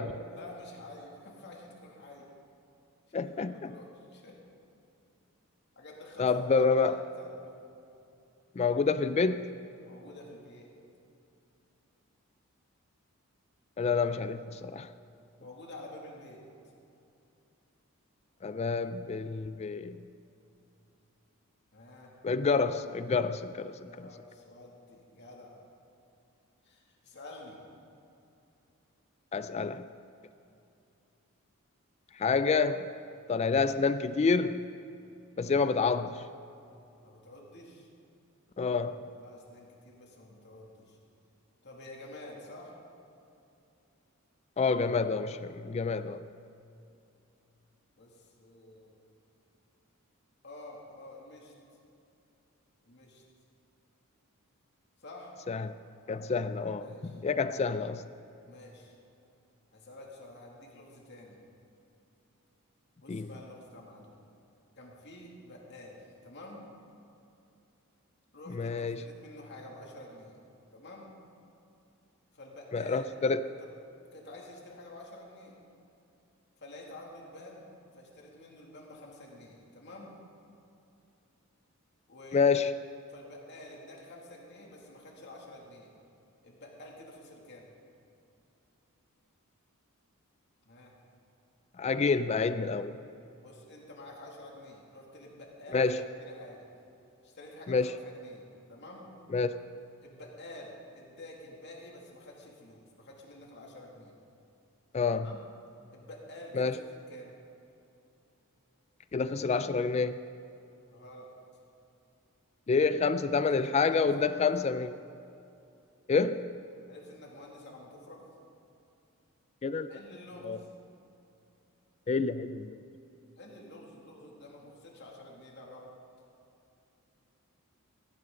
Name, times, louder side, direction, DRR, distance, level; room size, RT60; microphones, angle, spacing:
voice 1, 0.3-2.3 3.1-4.4 5.8-7.5 9.8-10.7 15.4-16.4 21.7-22.1 23.7-25.5 26.6-27.6 37.0-37.9 39.1-41.0 41.6-42.8 48.0-48.9 50.4-51.5 52.8-53.2 55.0-55.3 56.8-57.2 58.5-59.0 59.7-61.4 63.0-64.2 64.8-66.0 66.2-66.6 68.3-70.4 70.7-71.1 72.3-73.0 73.4-73.7 74.1-75.6 76.6-77.6 77.9-80.1 82.1-82.6 83.1-85.9 86.4-87.7 90.7-90.9 93.4-96.7 97.2-99.0 100.0-104.1 105.1-105.4 105.9-106.8 107.1-107.3 110.9-111.3 113.3-114.7 116.9-118.2 119.9-120.7 123.4-125.9, left 1 dB, 50° left, -1 dB, 2.4 m, -49 dB
voice 2, 3.1-3.7 6.2-7.0 8.6-9.5 13.8-14.9 18.4-20.0 22.2-23.7 29.3-29.8 32.2-32.9 33.3-34.7 35.4-36.2 38.6-39.0 44.6-46.2 55.5-55.7 56.1-56.9 57.2-58.0 63.1-63.3 68.6-69.0 72.7-73.4 82.3-82.8 91.8-93.0 95.7-96.0 97.7-97.9 99.3-99.5 104.9-105.3 106.6-106.8 109.1-110.2 112.7-114.9 116.1-116.5 119.6-119.9 120.4-120.6 122.1-122.8, left 4 dB, 30° left, 13 dB, 0.3 m, -28 dB
16.0 x 15.0 x 3.8 m, 2.7 s
head